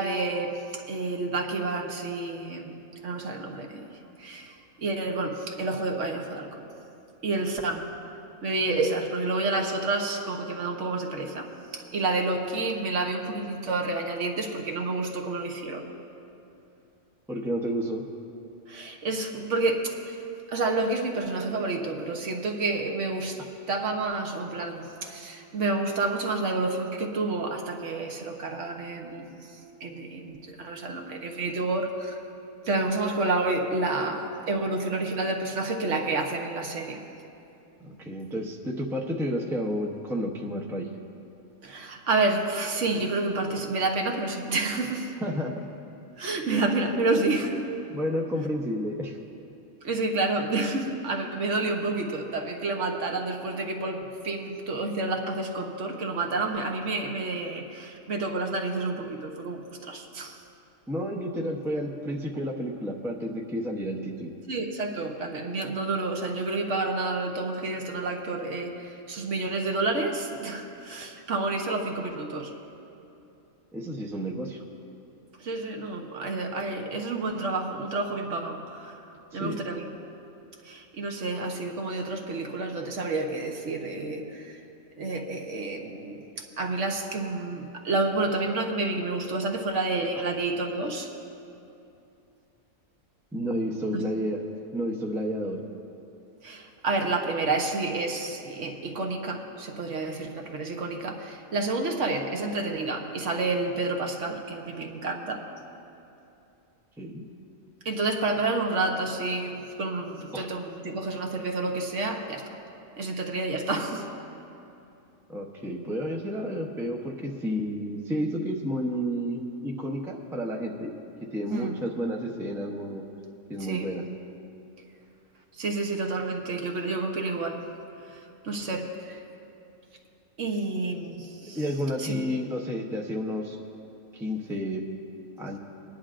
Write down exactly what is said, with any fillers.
Eh, el Bucky Barnes y... ahora vamos a ver el nombre. Y el, bueno, el ojo de, ay, el ojo de halcón. Y el Sam. Me vi esas, porque luego ya las otras como que me da un poco más de pereza. Y la de Loki me la vi un poquito a regañadientes porque no me gustó cómo lo hicieron. ¿Por qué no te gustó? Es porque... o sea, Loki es mi personaje favorito, pero siento que me gustaba más, en plan... me gustaba mucho más la evolución que tuvo hasta que se lo cargan en... en, en ahora no sé el nombre, en Infinity War. Pero me gusta más con la, la evolución original del personaje que la que hacen en la serie. Ok, entonces de tu parte te hubieras quedado con Loki muerto ahí. A ver, sí, yo creo que en parte me da pena, pero sí. me da pena, pero sí. Bueno, comprensible. Sí, claro. A mí me dolió un poquito también que lo mataran después de que por fin todos hicieran las paces con Thor, que lo mataran. A mí me, me, me tocó las narices un poquito, fue como, ostras. No, literal, fue al principio de la película, fue antes de que saliera el título. Sí, exacto. No, no, no, o sea, yo creo que pagaron a Tom Hiddleston, al actor, eh, sus millones de dólares para morirse a los cinco minutos. Eso sí es un negocio. Sí, sí, no, hay, hay, ese es un buen trabajo, un trabajo bien pagado. Ya sí. Me gustaría a mí. Y no sé, así como de otras películas, no te sabría qué decir. Eh, eh, eh, a mí las que... La, bueno, también una que me, me gustó bastante fue la de Gladiator dos. No he visto, Gladiator, no he visto Gladiator. A ver, la primera es, es icónica, se podría decir que la primera es icónica. La segunda está bien, es entretenida. Y sale el Pedro Pascal, que a mí me encanta. Sí. Entonces, para pasar un rato así, con, te, te coges una cerveza o lo que sea, ya está. Es entretenida y ya está. Ok, puede ver si la veo porque sí, sí he visto que es muy icónica para la gente, que tiene mm. muchas buenas escenas, muy, que es sí. muy buena. Sí, sí, sí, totalmente, yo creo yo opino igual, no sé. Y... ¿Y alguna sí, no sé, de hace unos quince años?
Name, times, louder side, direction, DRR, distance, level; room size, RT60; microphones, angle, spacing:
voice 1, 0.0-3.8 4.2-6.6 7.2-7.9 8.4-11.5 11.7-15.9 18.7-20.2 20.5-23.4 23.7-32.2 32.6-37.0 41.6-45.1 46.2-47.7 49.8-60.4 64.5-72.5 75.4-79.0 79.3-79.9 80.6-84.6 85.0-91.1 93.9-94.0 96.4-105.4 107.8-112.5 113.0-114.1 121.5-121.8 123.6-123.9 125.5-127.7 128.1-129.2 130.4-131.7 132.0-132.2, right 3 dB, 65° right, 2 dB, 1.3 m, -29 dB
voice 2, 17.3-18.0 37.8-40.9 45.2-45.6 47.9-49.2 60.9-64.4 73.7-74.6 79.3-79.6 93.3-94.4 94.7-95.7 107.0-107.3 110.3-110.5 115.3-120.9 121.3-123.1 123.5-124.1 131.4-133.6 134.1-134.9 135.4-135.6, equal, 5° right, 0 dB, 0.6 m, -31 dB
22.5 x 10.0 x 2.5 m, 2.8 s
omnidirectional pair, 1.4 m